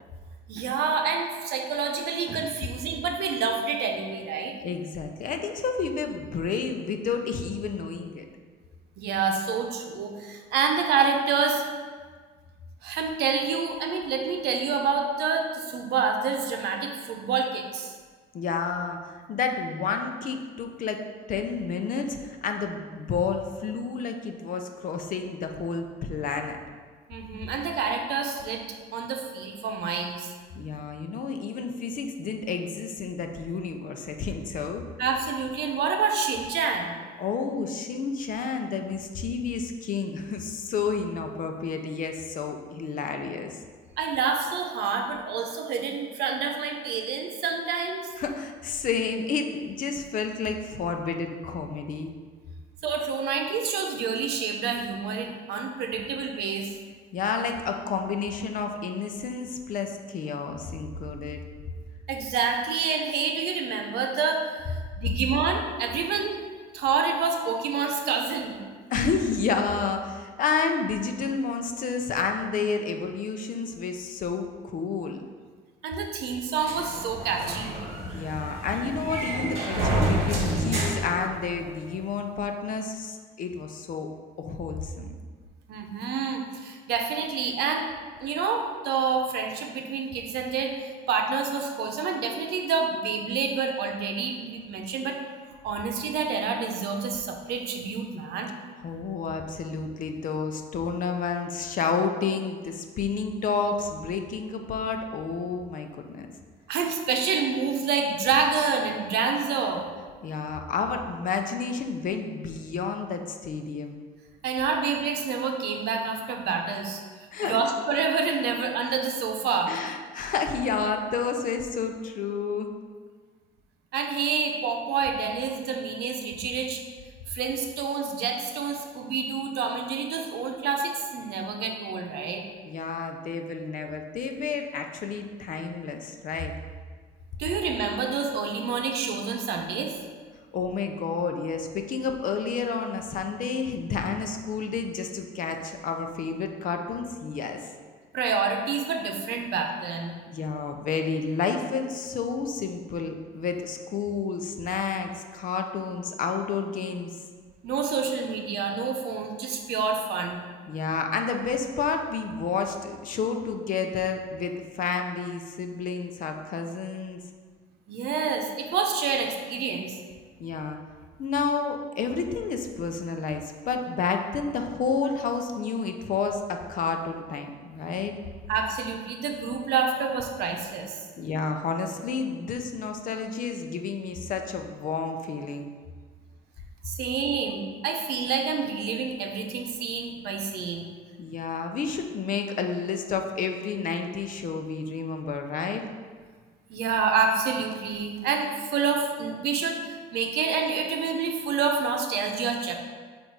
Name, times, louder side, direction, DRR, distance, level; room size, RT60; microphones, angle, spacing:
voice 1, 0.5-4.6 9.0-11.6 12.8-17.9 27.1-28.6 28.9-30.3 35.0-36.9 44.0-48.0 52.8-56.7 62.1-66.4 66.7-68.6 75.8-77.7 85.7-87.9 88.2-90.7 91.1-95.2 95.6-98.5 106.7-109.8 114.4-119.7 123.9-126.8 127.3-132.4 137.4-140.0 148.1-150.1 157.6-160.4 167.9-170.0 178.5-181.0 186.8-190.8 196.7-202.8, right 5 dB, 75° right, 4 dB, 0.8 m, -28 dB
voice 2, 4.6-8.3 18.3-26.6 30.5-34.8 37.2-43.6 48.2-52.1 57.1-61.4 68.9-75.3 78.1-84.1 84.4-85.1 98.8-106.3 110.2-114.0 117.3-117.6 119.7-122.7 132.6-136.5 140.5-147.6 150.3-157.3 160.7-167.2 170.4-170.8 171.2-178.1 181.2-185.7 191.2-195.9, left 5 dB, 55° left, 5 dB, 0.6 m, -30 dB
sound 1, 76.6-81.9, right 1 dB, 40° right, 1.6 m, -29 dB
7.9 x 2.6 x 4.7 m, 1.5 s
cardioid pair, 110°, 17 cm